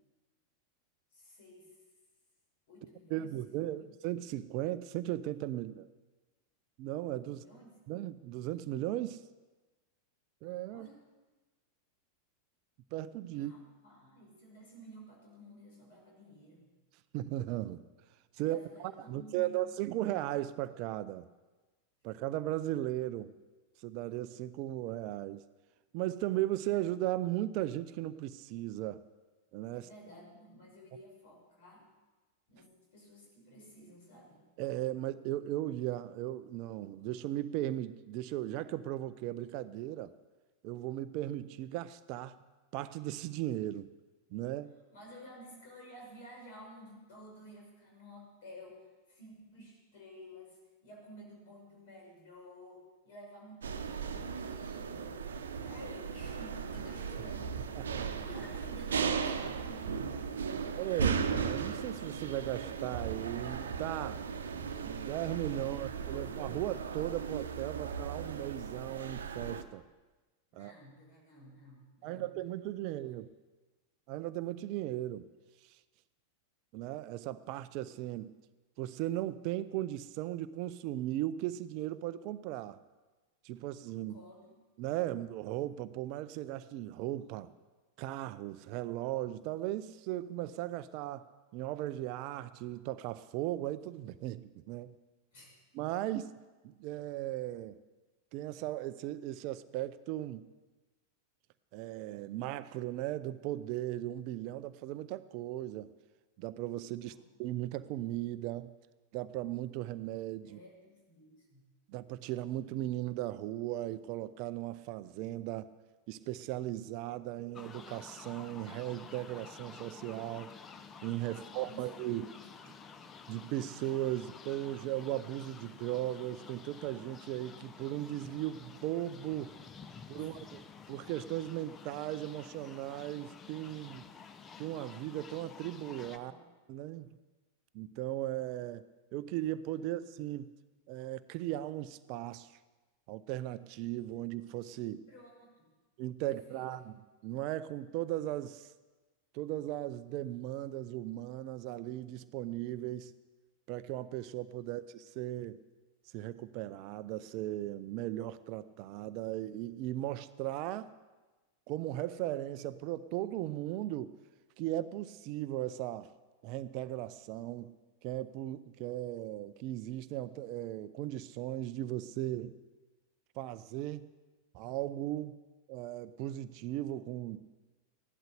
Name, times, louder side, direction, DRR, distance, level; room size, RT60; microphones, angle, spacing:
voice 1, 1.1-1.8 2.7-3.6 7.2-7.8 10.7-11.0 13.4-16.7 18.4-20.0 29.7-31.9 32.5-32.7 32.9-34.4 44.9-48.8 49.1-57.5 58.2-60.6 65.5-66.3 70.5-72.3 72.8-73.1 83.9-84.5 95.3-95.5 106.9-107.3 110.4-111.6 121.2-122.8 130.0-130.4 136.1-136.5 139.8-139.9 145.1-145.7 146.2-146.7 154.6-154.7, equal, 50° left, -1 dB, 6.2 m, -53 dB
voice 2, 3.1-5.9 6.8-7.4 7.9-9.2 10.4-10.9 12.9-13.6 17.1-17.8 18.4-18.6 19.0-21.3 22.0-23.3 23.8-25.4 25.9-29.0 29.5-29.9 34.6-40.1 40.6-42.3 42.7-43.9 44.3-44.7 57.8-58.2 60.8-64.2 64.8-69.8 70.5-70.7 72.0-73.3 74.1-75.3 75.6-75.8 76.7-78.3 78.8-82.8 83.4-84.2 84.8-87.5 88.0-91.3 91.5-94.9 95.7-96.3 96.6-97.8 98.3-100.5 101.7-105.9 106.4-108.7 109.1-110.6 111.9-115.7 116.1-120.5 121.0-122.3 123.3-129.6 130.1-134.0 134.6-136.3 136.7-137.1 137.7-138.8 139.1-140.5 140.9-142.5 143.1-145.0 146.0-146.9 147.2-148.7 149.3-153.1 153.7-155.6 156.1-160.9 161.7-164.1 164.6-166.1 166.4-167.7 168.0-172.5 173.4-174.1 174.5-175.4 175.7-177.4, right 14 dB, 45° right, 15 dB, 0.5 m, -37 dB
sound 1, 53.6-69.6, right 6 dB, 65° right, 0.9 m, -37 dB
sound 2, 117.5-136.2, left 5 dB, 25° left, 0.9 m, -51 dB
16.0 x 12.0 x 6.6 m, 1.2 s
figure-of-eight pair, 90°, 0 cm